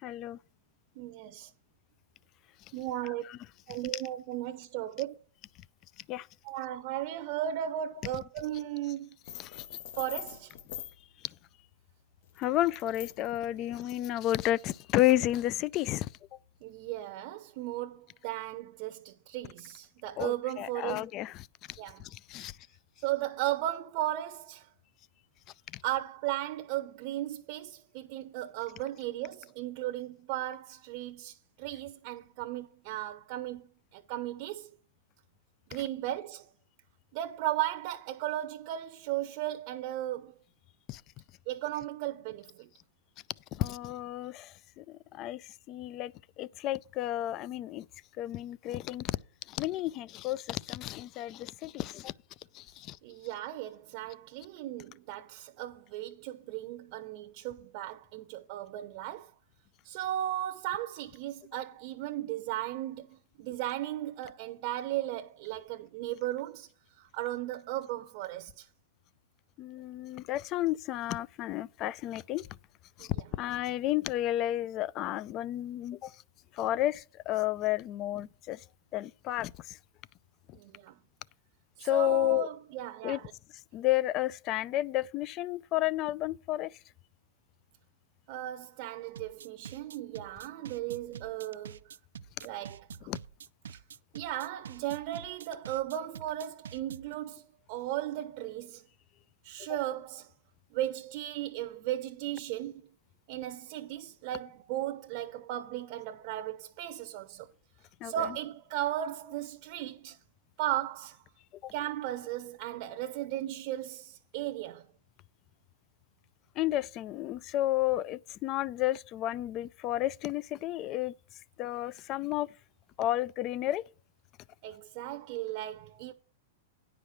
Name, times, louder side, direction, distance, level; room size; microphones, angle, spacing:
voice 1, 0.0-0.4 3.3-3.4 6.1-6.3 9.4-9.7 12.4-16.1 20.2-22.6 25.7-25.8 40.9-41.0 43.5-46.1 46.4-47.9 48.2-49.2 49.5-52.1 52.5-53.0 69.6-72.5 73.0-73.1 73.4-76.1 76.5-78.6 78.9-79.8 81.8-82.5 83.0-83.2 83.7-86.7 93.1-93.2 108.0-108.3 111.6-111.7 116.6-121.1 121.6-122.5 123.0-123.8, left 14 dB, 35° left, 0.3 m, -32 dB
voice 2, 1.0-1.5 2.7-3.3 3.7-5.2 6.4-9.1 10.0-10.6 16.6-21.1 21.8-22.0 23.0-24.7 25.8-34.7 35.7-36.5 37.1-40.3 41.5-42.7 53.0-59.3 59.8-66.7 67.0-68.7 73.0-73.1 80.5-81.0 81.8-83.3 88.3-91.8 92.4-92.9 94.1-97.4 97.7-98.8 99.4-100.3 100.7-102.8 103.3-107.5 108.0-110.2 110.6-111.2 111.7-114.9 124.6-126.1, right 13 dB, 45° right, 0.7 m, -36 dB
sound 1, 9.2-11.0 12.2-14.9, left 11 dB, 60° left, 0.7 m, -45 dB
sound 2, 89.2-97.1, right 8 dB, 90° right, 0.4 m, -46 dB
9.9 x 5.0 x 5.8 m
hypercardioid pair, 145°, 0 cm